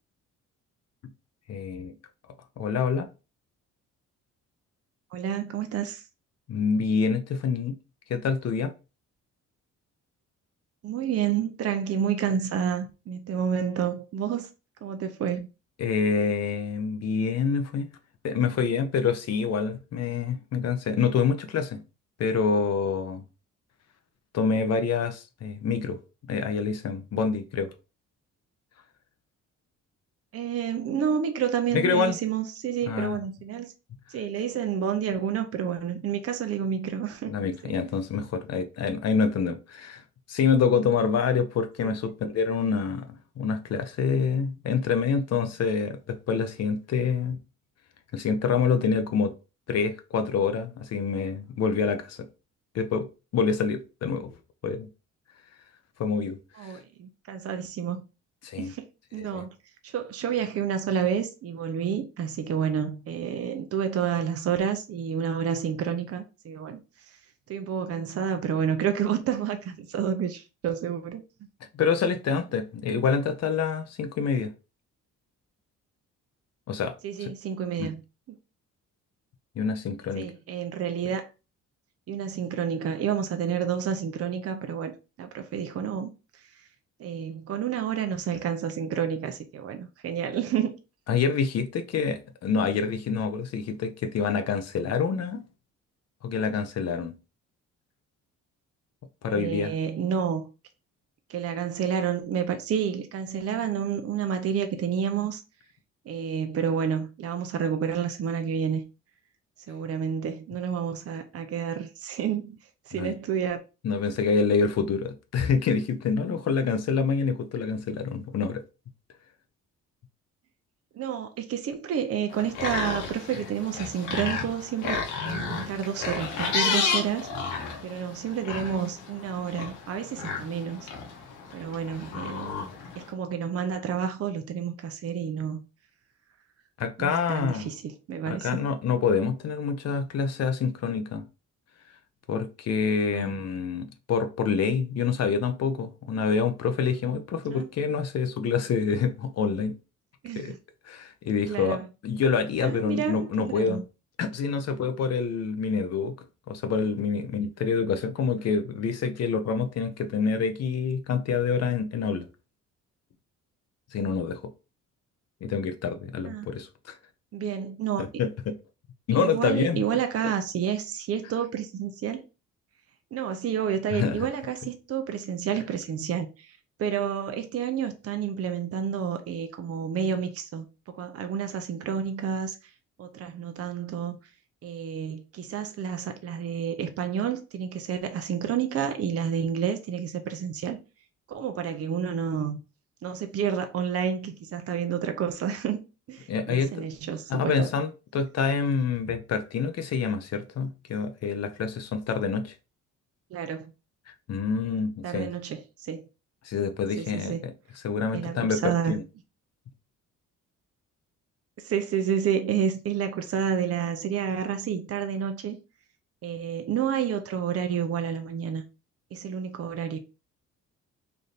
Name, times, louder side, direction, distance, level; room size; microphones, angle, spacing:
voice 1, 1.5-1.9 2.6-3.1 6.5-7.7 8.1-8.7 15.8-17.9 18.2-21.8 22.2-23.2 24.3-26.0 26.3-27.7 31.7-32.2 32.9-33.2 37.3-40.0 40.3-43.1 43.4-47.4 48.1-49.3 49.7-52.3 52.7-53.1 53.3-54.4 54.6-54.9 56.0-56.7 58.4-58.7 59.2-59.4 71.7-74.5 76.7-76.9 77.2-77.3 77.8-77.9 79.6-80.3 91.1-95.4 96.2-97.1 99.2-99.7 112.9-113.1 113.8-118.6 136.8-137.7 138.3-141.2 142.3-149.7 150.4-150.5 150.9-151.8 152.0-153.8 154.2-156.2 156.5-162.3 163.9-164.4 165.4-166.9 168.0-168.5 169.1-169.8 173.9-174.2 196.3-196.7 197.3-202.5 204.1-205.3 206.4-207.5 207.8-209.0, left 5 dB, 55° left, 0.6 m, -27 dB
voice 2, 5.1-6.0 10.8-14.5 14.8-15.5 30.3-33.7 34.1-37.3 37.6-37.8 41.8-41.9 56.6-58.0 58.6-58.8 59.1-59.5 59.8-66.8 67.1-67.2 67.5-71.2 77.0-78.0 78.3-78.4 80.2-81.2 82.1-86.1 87.0-90.7 99.3-100.4 101.3-105.4 106.1-108.8 109.7-112.6 112.9-113.6 120.9-125.0 125.2-127.3 127.8-130.9 131.5-132.5 133.0-135.6 137.0-138.5 143.1-143.4 147.5-147.7 150.2-150.6 151.5-151.9 152.6-153.8 166.3-166.5 167.3-168.1 169.1-172.2 173.1-182.6 183.0-184.2 184.6-190.8 191.3-192.6 193.0-195.8 196.1-197.7 203.3-203.7 205.0-206.0 207.0-207.4 208.1-208.9 211.6-215.6 216.2-218.6 219.1-220.0, right 8 dB, 50° right, 0.7 m, -29 dB
sound 1, 122.3-133.1, left 5 dB, 90° left, 1.1 m, -32 dB
3.3 x 2.6 x 4.0 m
cardioid pair, 90°, 30 cm